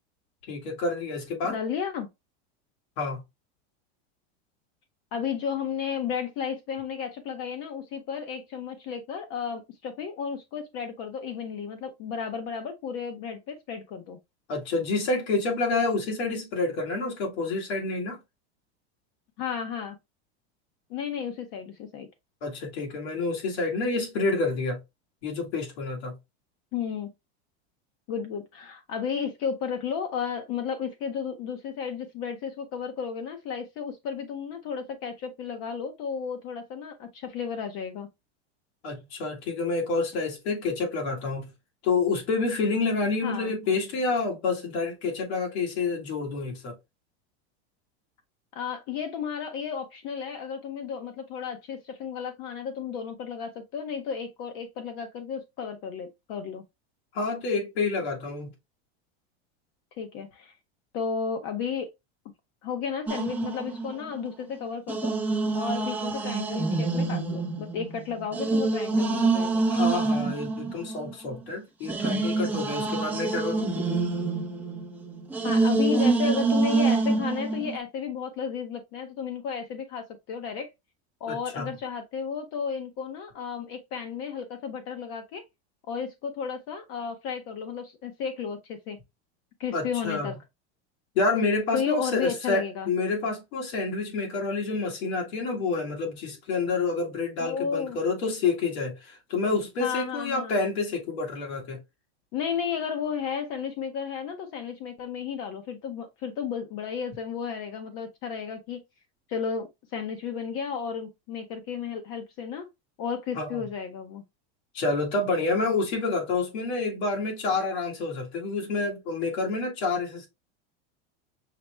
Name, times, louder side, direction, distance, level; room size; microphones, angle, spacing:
voice 1, 0.5-1.6 3.0-3.2 14.5-18.2 22.4-24.8 25.2-26.1 38.8-41.5 41.8-46.8 57.1-58.5 69.7-73.7 81.3-81.7 89.7-90.3 91.2-101.8 113.4-113.6 114.7-120.3, left 3 dB, 80° left, 1.9 m, -28 dB
voice 2, 1.5-2.1 5.1-14.2 19.4-20.0 20.9-22.1 26.7-27.1 28.1-38.1 43.2-43.5 48.5-56.6 60.0-60.5 60.9-61.9 62.6-65.1 65.5-69.6 75.4-80.7 81.2-85.4 85.9-89.0 89.6-90.3 91.7-92.9 97.4-98.0 99.8-100.6 102.3-108.8 109.3-112.7 113.0-114.2, left 6 dB, 45° left, 0.7 m, -33 dB
sound 1, 63.1-64.3 64.9-71.3 71.8-77.8, right 3 dB, 5° right, 0.6 m, -26 dB
5.8 x 2.1 x 3.3 m
supercardioid pair, 150°, 32 cm